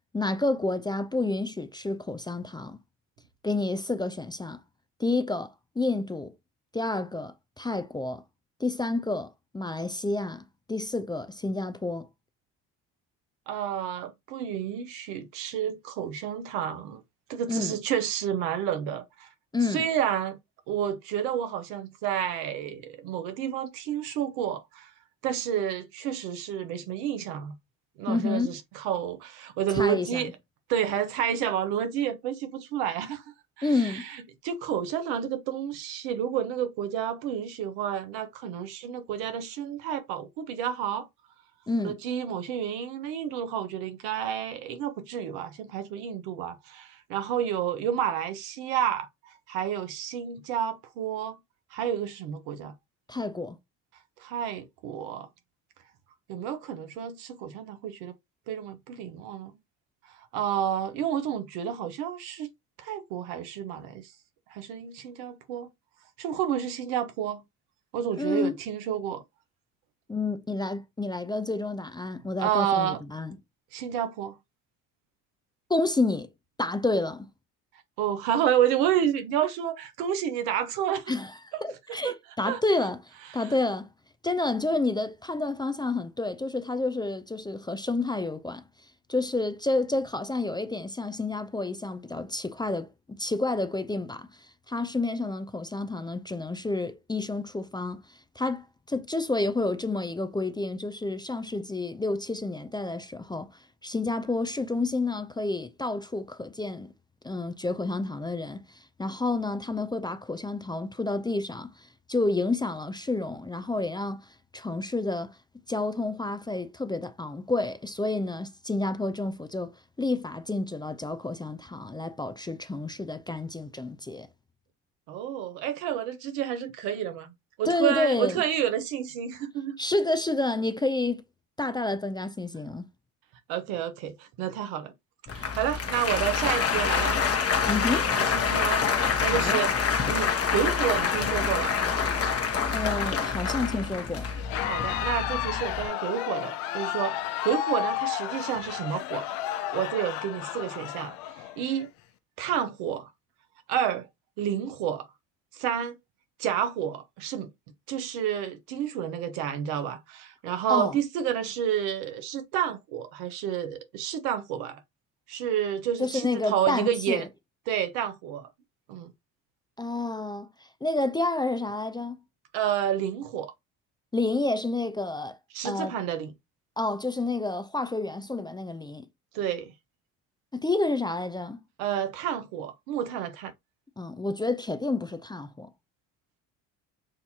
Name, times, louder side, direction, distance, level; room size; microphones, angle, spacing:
voice 1, 0.1-2.8 3.4-4.6 5.0-6.3 6.7-8.2 8.6-12.1 17.5-17.8 19.5-19.9 28.1-28.6 29.8-30.3 33.6-34.0 41.7-42.0 53.1-53.6 68.2-68.5 70.1-73.4 75.7-76.3 76.6-77.3 81.1-83.0 83.3-83.9 84.2-88.6 89.1-94.3 94.7-103.5 103.8-106.9 107.2-115.4 115.7-124.3 127.7-128.4 129.8-131.2 131.6-132.9 137.7-138.1 139.3-139.6 142.7-144.3 160.7-160.9 166.0-167.3 169.8-170.5 170.8-172.2 174.1-175.4 175.6-175.9 176.8-179.1 180.5-181.6 184.0-185.7, left 2 dB, 10° left, 0.4 m, -29 dB
voice 2, 13.5-17.0 17.3-19.3 19.7-20.4 20.7-24.9 25.2-27.6 28.0-30.3 30.7-33.2 33.6-34.2 34.4-41.1 41.8-49.1 49.5-51.4 51.7-52.7 54.2-55.3 56.3-58.1 58.5-59.5 60.3-62.5 62.8-64.1 64.5-65.7 66.2-67.4 67.9-69.2 72.4-73.0 73.7-74.4 78.0-81.1 81.5-81.6 82.0-82.1 82.5-82.6 83.3-83.5 125.1-127.3 127.6-129.8 133.5-134.9 135.3-137.2 138.3-138.9 139.2-139.7 140.1-141.8 144.6-149.3 149.7-151.9 152.4-153.1 153.7-154.1 154.4-155.1 155.5-156.0 156.4-157.5 157.9-164.8 165.3-167.3 167.7-168.5 168.9-169.1 172.5-173.5 175.5-176.3 179.3-179.7 181.8-183.5, right 9 dB, 80° right, 1.0 m, -30 dB
Applause, 135.3-145.9, left 6 dB, 35° left, 1.2 m, -27 dB
Crowd, 144.3-151.8, left 13 dB, 80° left, 0.6 m, -32 dB
6.3 x 2.7 x 2.8 m
supercardioid pair, 70°, 39 cm